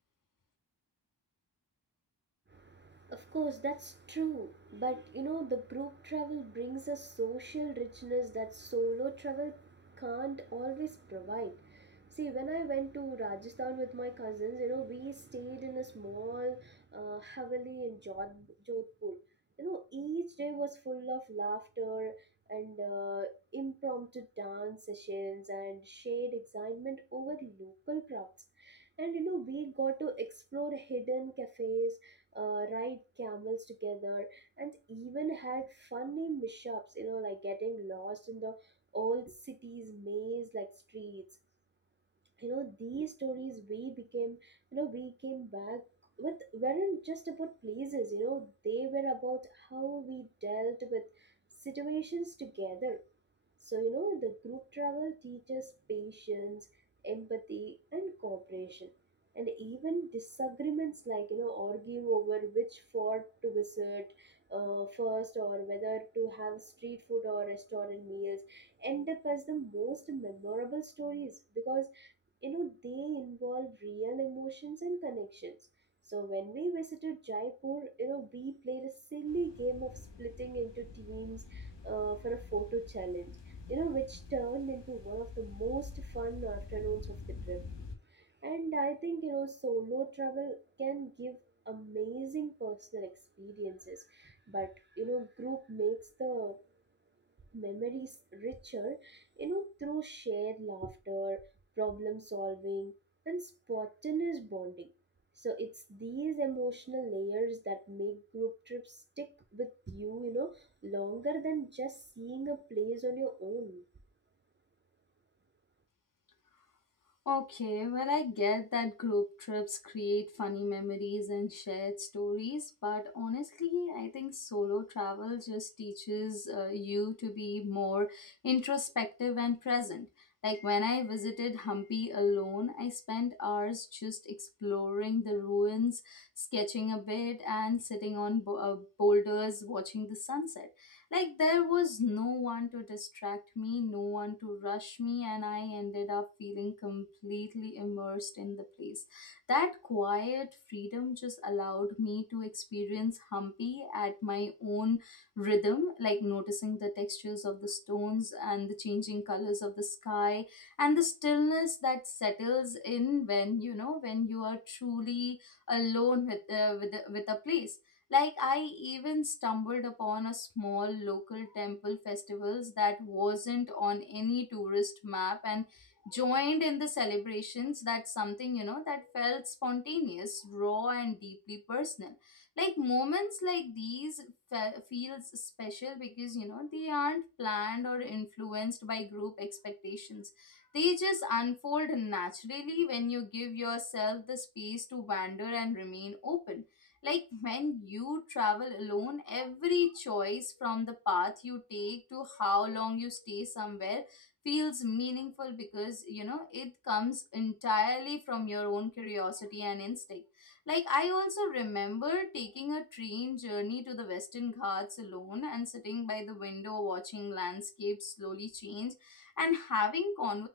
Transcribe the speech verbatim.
Of course, that's true. But you know, the group travel brings a social richness that solo travel can't always provide. See, when I went to Rajasthan with my cousins, you know, we stayed in a small uh, Haveli in Jodh- Jodhpur. You know, each day was full of laughter and uh, impromptu dance sessions and shared excitement over local crowds. And you know, we got to explore hidden cafes, uh, ride camels together, and even had funny mishaps, you know, like getting lost in the old city's maze like streets. You know, these stories we became, you know, we came back with weren't just about places, you know, they were about how we dealt with situations together. So, you know, the group travel teaches patience, empathy, and cooperation. And even disagreements like, you know, arguing over which fort to visit uh, first, or whether to have street food or restaurant meals, end up as the most memorable stories because, you know, they involve real emotions and connections. So when we visited Jaipur, you know, we played a silly game of splitting into teams uh, for a photo challenge, you know, which turned into one of the most fun afternoons of the trip. And I think, you know, solo travel can give amazing personal experiences, but you know, group makes the memories richer, you know, through shared laughter, problem solving, and spontaneous bonding. So it's these emotional layers that make group trips stick with you, you know, longer than just seeing a place on your own. Okay, well, I get that group trips create funny memories and shared stories, but honestly, I think solo travel just teaches uh, you to be more introspective and present. Like when I visited Hampi alone, I spent hours just exploring the ruins, sketching a bit, and sitting on bo- uh, boulders watching the sunset. Like there was no one to distract me, no one to rush me, and I ended up feeling completely immersed in the place. That quiet freedom just allowed me to experience Hampi at my own rhythm, like noticing the textures of the stones and the changing colors of the sky and the stillness that settles in when you know when you are truly alone with uh, with the, with a place. Like I even stumbled upon a small local temple festivals that wasn't on any tourist map and joined in the celebrations. That's something, you know, that felt spontaneous, raw and deeply personal. Like moments like these fe- feels special because, you know, they aren't planned or influenced by group expectations. They just unfold naturally when you give yourself the space to wander and remain open. Like when you travel alone, every choice from the path you take to how long you stay somewhere feels meaningful because you know it comes entirely from your own curiosity and instinct. Like I also remember taking a train journey to the Western Ghats alone and sitting by the window watching landscapes slowly change and having con-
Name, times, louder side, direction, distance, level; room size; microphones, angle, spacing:
voice 1, 2.5-19.2 19.6-22.2 22.5-28.3 28.6-38.6 38.9-41.2 42.4-45.8 46.2-51.3 51.6-53.0 53.7-56.7 57.0-58.9 59.3-72.1 72.4-75.6 76.1-79.9 80.2-83.3 83.7-87.6 88.2-91.4 91.7-93.1 93.4-96.6 97.5-101.4 101.8-102.9 103.3-104.9 105.4-113.8, right 3 dB, 30° right, 0.4 m, -37 dB
sound 1, 79.2-87.9, left 4 dB, 80° left, 0.8 m, -47 dB
voice 2, 117.3-130.1 130.4-167.7 168.1-196.6 197.0-220.5, left 4 dB, 50° left, 0.6 m, -33 dB
2.9 x 2.4 x 3.6 m
wide cardioid pair, 50°, 41 cm